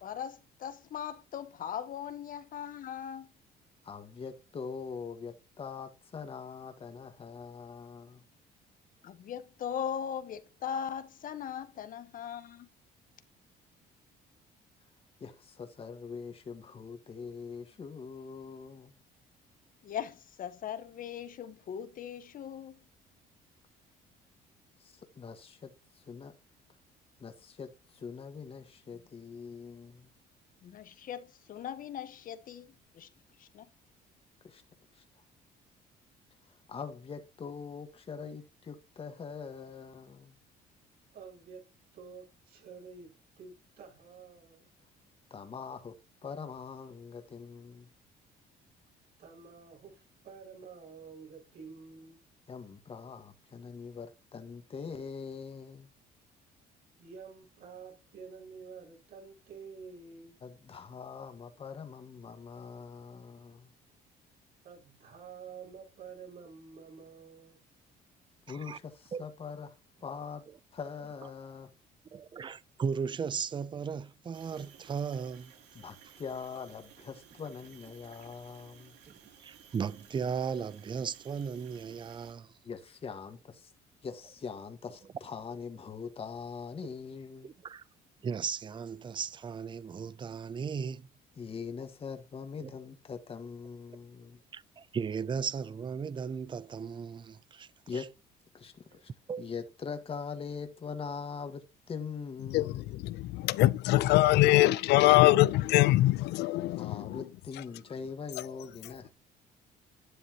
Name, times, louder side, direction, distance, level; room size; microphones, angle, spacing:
voice 1, 0.0-3.4 9.0-12.7 19.8-22.8 30.6-33.1 33.4-33.7, left 8 dB, 55° left, 1.3 m, -39 dB
voice 2, 3.8-8.2 15.2-18.9 24.8-26.4 27.2-30.1 34.4-34.6 34.9-35.0 36.4-40.4 45.3-46.0 46.2-47.9 52.5-55.9 60.4-63.7 68.5-70.4 70.7-71.7 75.7-79.0 82.6-83.7 84.0-87.5 91.4-94.4 97.9-98.1 98.5-99.1 99.4-102.9 106.8-109.1, left 5 dB, 35° left, 1.7 m, -43 dB
voice 3, 41.1-44.7 49.2-52.2 57.0-60.4 64.6-67.6, right 5 dB, 65° right, 6.1 m, -49 dB
voice 4, 68.5-68.8 69.1-69.2 72.1-75.5 79.4-82.5 87.4-87.8 88.2-91.1 92.6-92.7 94.5-98.0 99.3-99.5, right 6 dB, 30° right, 0.5 m, -36 dB
sound 1, 74.3-82.3, right 9 dB, 90° right, 2.9 m, -57 dB
voice 5, 102.5-107.2, left 17 dB, 85° left, 0.6 m, -23 dB
11.5 x 9.9 x 3.0 m
cardioid pair, 110°, 17 cm